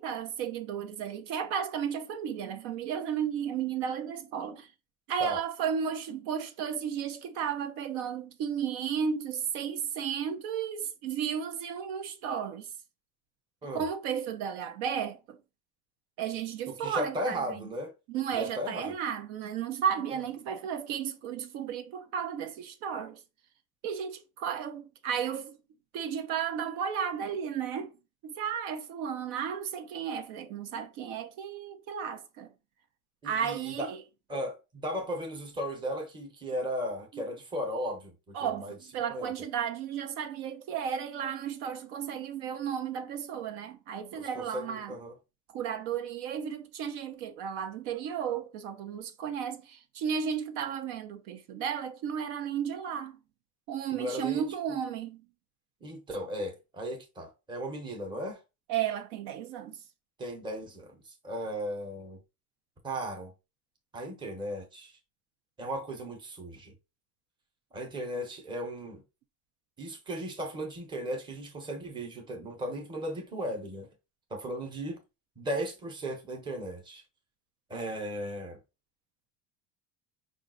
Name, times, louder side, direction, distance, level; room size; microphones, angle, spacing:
voice 1, 0.0-4.7 5.1-12.7 13.7-15.4 16.2-17.4 18.1-23.2 23.8-25.6 25.9-27.9 28.2-32.5 33.2-34.0 37.1-37.2 38.3-45.0 45.5-53.2 53.7-55.2 58.7-59.8, right 8 dB, 70° right, 0.8 m, -34 dB
voice 2, 16.8-17.9 18.3-18.9 33.2-33.9 34.3-38.7 39.1-39.3 44.1-45.1 53.9-54.4 55.8-58.4 60.2-62.2 62.8-63.3 63.9-64.9 65.6-66.7 67.7-69.0 69.8-73.9 74.3-75.0 75.4-77.0 77.7-78.6, equal, 10° right, 0.8 m, -36 dB
5.1 x 2.5 x 3.7 m
cardioid pair, 175°, 37 cm